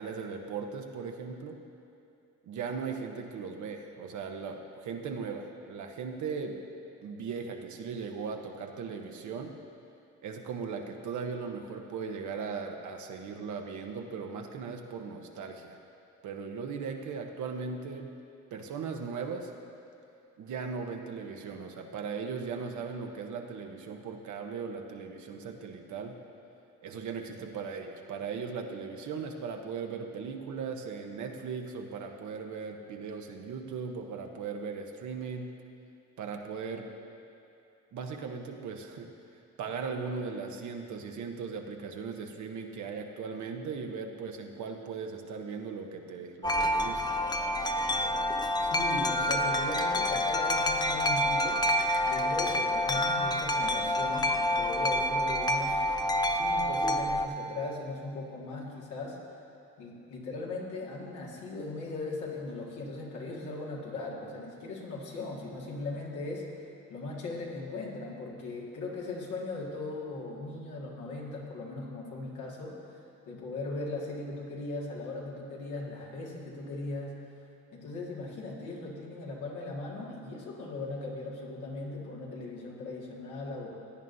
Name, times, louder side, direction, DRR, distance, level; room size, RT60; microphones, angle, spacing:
voice 1, 0.0-1.6 2.4-6.6 7.0-9.5 10.2-15.8 16.2-18.1 18.5-19.5 20.4-26.2 26.8-35.6 36.2-36.9 37.9-39.1 39.6-47.2, right 5 dB, 75° right, 3 dB, 0.9 m, -38 dB
Wind chime, 46.4-57.3, equal, 15° left, 0.4 m, -28 dB
voice 2, 48.7-51.6 52.0-55.8 56.3-59.2 59.8-66.5 66.9-72.8 73.3-77.2 77.7-83.7, left 2 dB, 80° left, -3 dB, 1.9 m, -38 dB
16.5 x 9.2 x 2.7 m, 2.7 s
cardioid pair, 90°, 30 cm